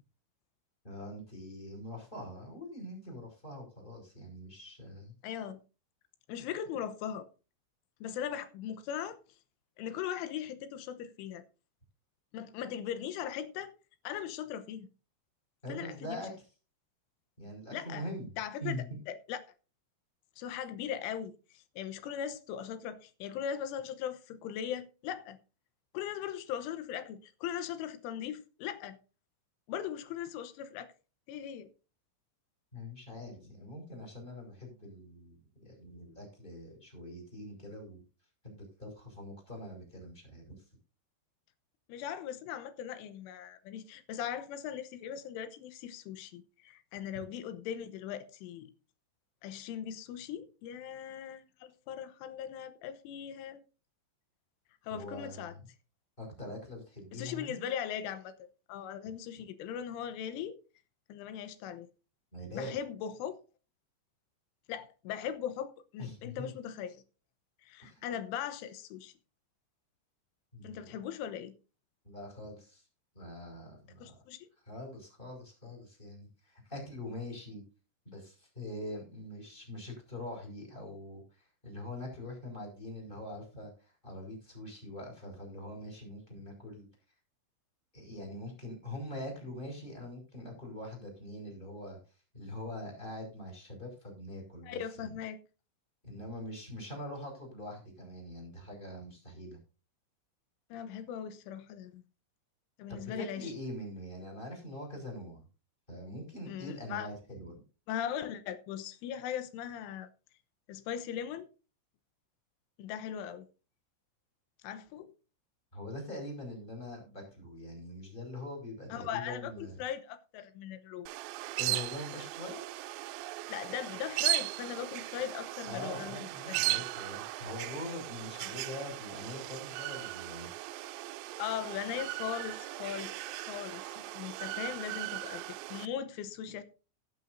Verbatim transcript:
آه، انت مرفهة، قولي ان انت مرفهة وخلاص، يعني مش. ايوه، مش فكره مرفهه، بس انا بح... مقتنعه ان كل واحد ليه حتته الشاطر فيها. ما, ت- ما تجبرنيش على حته انا مش شاطره فيها. فين بس الاكل دي؟ ده مش اكل، يعني الاكل لا، ده مهم. على فكره ده, ده لا، بس هو حاجه كبيره قوي. يعني مش كل الناس تبقى شاطره، يعني كل الناس مثلا شاطره في الكليه، لا. كل الناس برضو مش تبقى شاطره في الاكل. كل الناس شاطره في التنظيف، لا. برضو مش كل الناس تبقى شاطره في الاكل. هي هي. يعني مش عارف، يعني ممكن عشان انا بحب ال... يعني الاكل شويتين كده، وبحب الطبخ، فمقتنع بكده، مش عارف. مش عارفه، بس انا عامه لا، يعني ما ماليش. بس عارف مثلا نفسي في ايه؟ مثلا دلوقتي نفسي في سوشي. انا لو جه قدامي دلوقتي عشرين بيس سوشي، يا على الفرحه اللي انا هبقى فيها. هبقى في هو قمه سعادتي. اكتر اكلة بتحبيها السوشي يعني؟ بالنسبه لي علاج عامه. اه، انا بحب السوشي جدا، لولا ان هو غالي كان زماني عشت عليه. علاج. بحبه حب. لا، بحبه حب م- انت مش متخيل. انا بعشق السوشي. انت بتحبوش ولا ايه؟ لا خالص، ما تاكلش ما سوشي؟ خالص خالص خالص يعني. أكله ماشي، بس آه، مش مش اقتراحي، أو اللي هو ناكله واحنا معديين، اللي هو عارفة عربية سوشي واقفة، فاللي هو ماشي ممكن ناكل. يعني ممكن هما ياكلوا ماشي، أنا ممكن آكل واحدة اتنين، اللي هو اللي هو قاعد مع الشباب فبناكل ايوه، بس. فهماك. إنما مش مش أنا أروح أطلب لوحدي كمان، يعني دي حاجة مستحيلة. انا بحبه قوي الصراحه. ده ده طب بالنسبه لي بتاكلي العشق. ايه منه؟ يعني انا عارف ان هو كذا نوع، فممكن ايه م- الانواع ما الحلوه؟ ما هقول لك، بص، في حاجه اسمها سبايسي ليمون. ده حلو قوي. عارفه؟ هو ده تقريبا اللي انا باكله، يعني مش ده اللي هو بيبقى هو انا تقريبا؟ باكل فرايد اكتر من الرو. ايه ده، هو ده مبقاش فرايد؟ لا، ده ده فرايد، فانا باكل فرايد اكتر اه من اه من اه، السبايسي. عرفت عرفت. هو الرو، مش الرو ده بيبقى ني خالص ده ولا بيبقى ايه؟ اه، بيبقى ناي خالص خالص خالص. انت فاهم؟ لازم تبقى بتموت في السوشي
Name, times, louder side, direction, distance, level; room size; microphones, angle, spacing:
voice 1, 0.8-5.1 15.6-16.3 17.4-18.3 18.6-19.0 32.7-38.0 38.4-40.6 54.9-55.7 56.2-57.6 62.3-62.7 66.0-66.5 67.8-68.1 70.5-70.9 72.0-72.8 73.1-74.2 74.6-77.6 78.1-86.9 87.9-92.0 92.3-95.2 96.0-99.6 102.9-105.4 105.9-107.6 115.7-119.8 121.6-122.6 125.7-130.5, left 1 dB, 10° left, 5.3 m, -43 dB
voice 2, 5.2-5.6 6.3-7.3 8.0-9.2 9.8-11.4 12.3-13.7 14.1-14.9 15.7-16.2 17.7-18.0 18.4-18.8 19.1-19.4 20.4-25.4 25.9-29.0 29.7-30.9 31.3-31.7 41.9-48.7 49.4-53.6 54.8-55.5 57.1-58.3 58.7-60.6 61.1-61.9 62.5-63.4 64.7-67.0 67.6-69.1 70.6-71.5 74.0-74.5 94.6-95.4 100.7-102.0 102.8-103.5 106.5-107.1 107.9-110.1 110.7-111.5 112.8-113.5 114.6-115.1 118.9-121.1 123.5-126.6 128.4-128.5 131.4-136.6, left 9 dB, 90° left, 3.5 m, -39 dB
sound 1, 121.1-135.9, right 18 dB, 80° right, 2.8 m, -37 dB
18.0 x 9.0 x 2.6 m
omnidirectional pair, 5.4 m